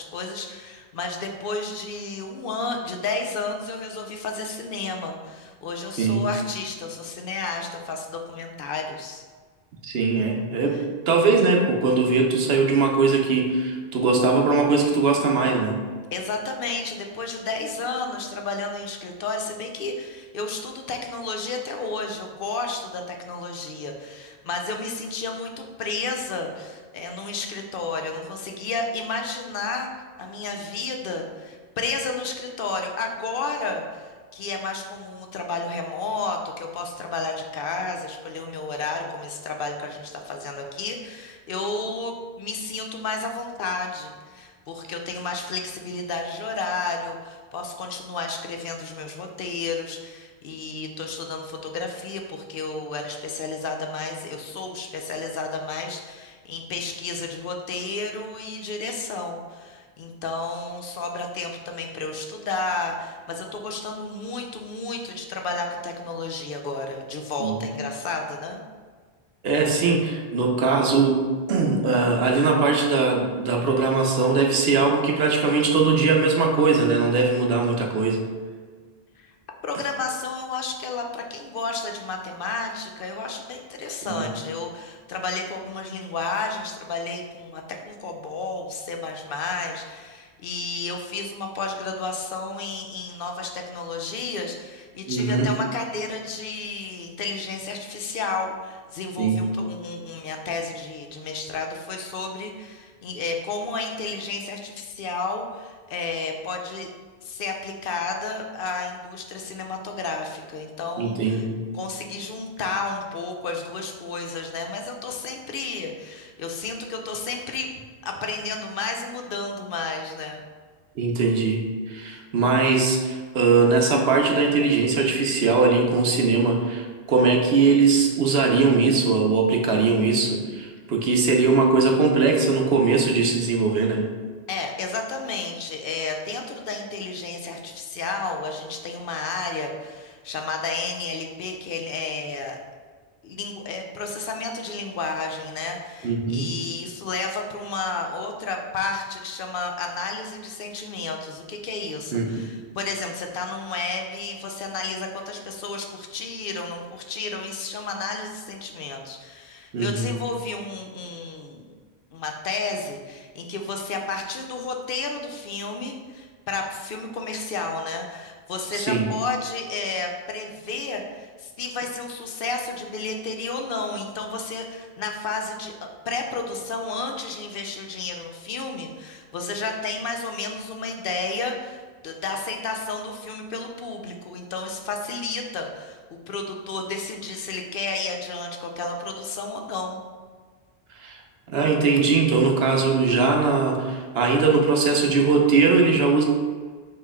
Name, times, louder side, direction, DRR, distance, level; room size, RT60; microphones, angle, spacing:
voice 1, 0.0-9.2 16.1-29.9 30.2-68.6 79.2-79.3 79.6-106.9 107.2-111.4 111.7-117.7 118.0-120.4 122.1-122.2 134.5-142.6 143.2-161.7 162.1-175.7 176.0-186.0 186.3-190.0, left 4 dB, 60° left, 4 dB, 0.7 m, -32 dB
voice 2, 9.8-10.8 11.1-15.8 67.4-67.6 69.4-71.2 71.5-78.2 84.1-84.3 95.1-95.5 99.2-99.4 111.0-111.6 121.0-134.1 146.0-146.5 152.1-152.4 159.7-160.1 168.7-169.1 191.0-191.2 191.5-196.2, right 4 dB, 70° right, 2 dB, 0.9 m, -20 dB
4.4 x 3.1 x 3.5 m, 1.5 s
omnidirectional pair, 1.1 m